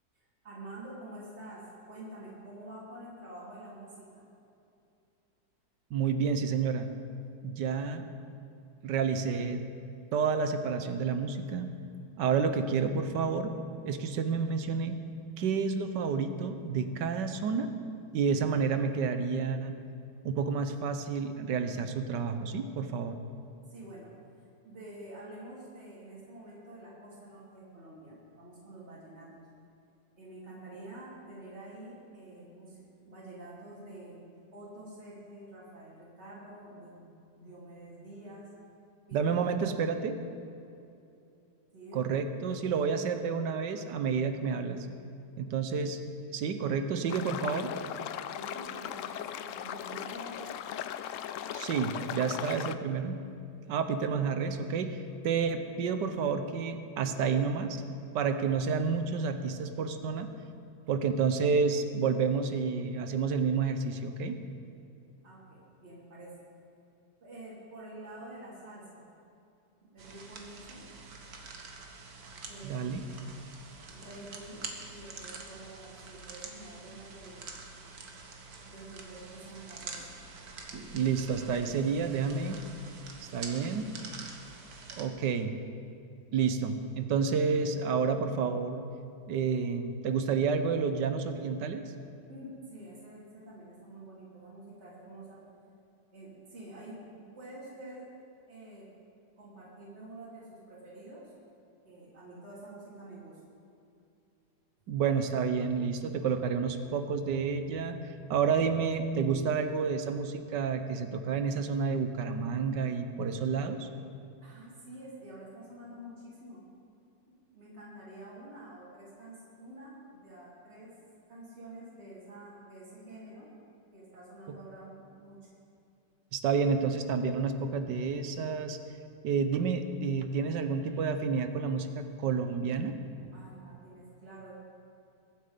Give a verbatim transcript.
Armando, ¿cómo estás? Cuéntame, ¿cómo va con el trabajo de la música? Muy bien, sí, señora. Ya realicé toda la separación de la música. Ahora lo que quiero, por favor, es que usted me mencione qué es lo favorito de cada zona y de esa manera me quedaría un poco más fácil realizar su trabajo, ¿sí? Por favor. Sí, bueno, de, hablemos de, en este momento de la costa norte de Colombia. Vamos con los vallenatos. Eh, me encantaría tener ahí eh, musi- vallenatos de Otto Sergi, Rafael Ricardo, de Diomedes Díaz, Dame un momento, Pimpinela. espérate. Sí, dime. Correcto, sí, lo voy a hacer de una vez a medida que me hablas. Entonces, sí, correcto, sigue, por favor. ¿Hay musicales en, en este momento? Sí, ya está, es el primero. Ah, Peter Manjarres, ok. Te pido por favor que hasta ahí nomás, para que no sean muchos artistas por zona, porque entonces volvemos y hacemos el mismo ejercicio, ok. Ah, ok, bien, me parece. Eh, por el lado de la salsa, el grupo Nietzsche, Dale. em, Remy y de pronto si puedes poner temas de, de Gilberto Santa Rosa. Listo, hasta ahí sería, déjame. Está bien. Ok, listo. Entonces, ahora por favor, eh, ¿te gustaría algo de los llanos orientales? Mm, sí, ese, ese también está muy bonito, esa música es hermosa. Eh, sí, ahí puede usted eh, compartirme uno de sus preferidos. Eh, a mí toda esta música me gusta. Bueno, está bien, listo. Te colocaré unos pocos de ella. Ahora dime, ¿te gusta algo de esa música que se toca en esa zona de Bucaramanga y por esos lados? Ah, sí, es, y ahora está sonando muchísimo. Me encantaría una o tres can una de a tres canciones de esa, de ese género que está sonando O- ahora mucho. Está bien, entonces también unas pocas de esas. Eh, dime, eh, ¿tienes algún tipo de afinidad con la música colombiana? Ay, Martínez, claro.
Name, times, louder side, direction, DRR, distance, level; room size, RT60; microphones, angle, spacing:
voice 1, 0.1-4.2 23.7-24.1 24.6-29.4 30.2-32.8 33.0-38.5 39.1-39.2 41.7-42.0 48.3-50.6 51.7-52.6 65.2-66.3 67.2-69.0 69.8-70.9 72.5-73.2 73.9-74.6 74.9-77.5 78.6-80.2 92.3-95.4 96.1-98.1 98.5-98.8 99.4-101.3 101.8-103.4 114.4-116.6 117.5-120.9 121.3-123.5 123.9-125.5 133.3-134.5, right 1 dB, 35° right, -7 dB, 3.4 m, -48 dB
voice 2, 5.9-6.9 7.4-8.1 8.8-9.6 10.1-11.7 12.2-13.5 13.8-15.0 15.4-17.7 18.1-19.7 20.2-23.1 39.1-40.2 41.9-44.9 45.4-46.0 46.3-47.7 51.5-53.3 53.7-57.8 58.1-60.3 60.9-64.4 72.6-73.0 80.9-82.7 83.2-83.9 84.9-85.5 86.3-88.8 89.3-91.8 104.9-108.0 108.3-113.9 126.3-128.8 129.2-133.3, right 5 dB, 75° right, 8 dB, 1.5 m, -30 dB
sound 1, 47.1-52.7, left 10 dB, 85° left, 0.7 m, -38 dB
sound 2, 70.0-85.0, right 4 dB, 60° right, 1.8 m, -46 dB
22.0 x 8.1 x 5.2 m, 2.6 s
omnidirectional pair, 1.9 m